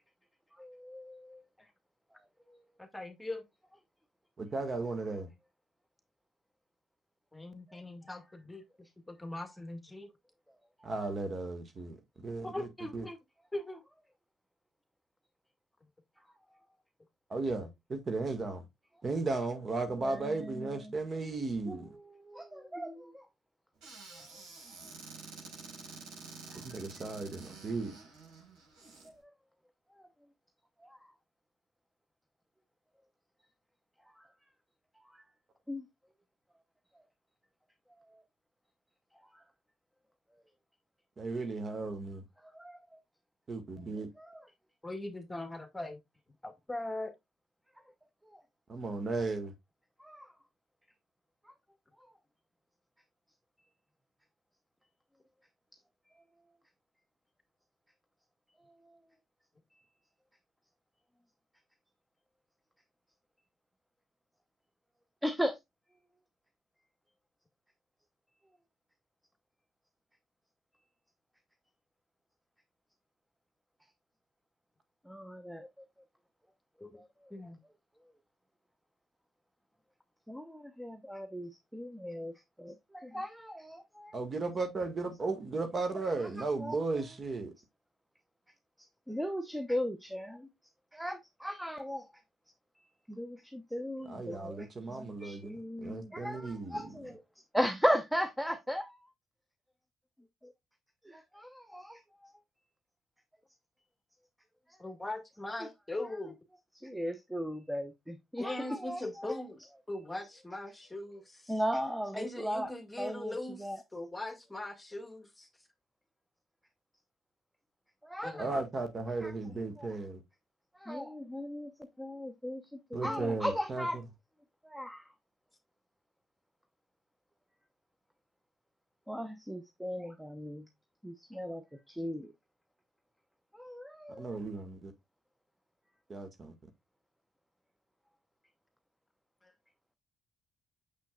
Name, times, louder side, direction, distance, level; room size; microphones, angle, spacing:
voice 1, 0.6-1.4 7.7-7.8 20.0-21.0 21.7-23.3 26.5-26.6 29.0-29.1 30.8-31.0 34.2-34.3 35.1-35.3 35.7-35.8 42.4-42.8 44.2-44.4 48.3-48.4 50.0-50.3 58.9-59.0 65.2-65.6 75.1-75.9 77.0-77.1 80.3-84.1 86.6-86.8 89.1-90.5 90.9-92.1 93.1-97.2 97.5-99.0 100.4-100.5 101.0-102.3 106.8-109.4 111.5-112.7 113.0-113.8 118.0-118.3 119.2-119.3 119.8-119.9 120.8-121.7 122.0-122.6 122.9-124.0 124.6-125.1 129.1-130.7 131.0-132.3 133.5-134.4, equal, 5° right, 0.9 m, -37 dB
voice 2, 2.8-3.4 7.3-8.6 9.1-10.1 12.4-13.2 13.5-13.8 44.8-46.0 46.4-47.1 76.8-77.0 77.3-77.6 104.8-106.4 108.4-109.6 109.9-111.5 112.1-115.5 118.2-118.5 139.4-139.5, left 2 dB, 10° left, 1.9 m, -40 dB
voice 3, 4.4-5.3 10.8-12.7 12.9-13.0 17.3-18.6 19.0-21.9 26.6-28.0 41.2-42.2 43.5-44.1 48.7-49.5 84.1-87.5 94.0-97.0 118.4-120.2 122.9-124.0 134.2-134.9 136.1-136.5, right 3 dB, 40° right, 1.8 m, -35 dB
Squeak / Cupboard open or close, 23.8-29.1, right 4 dB, 80° right, 5.0 m, -49 dB
6.8 x 6.1 x 2.4 m
hypercardioid pair, 60°, 0 cm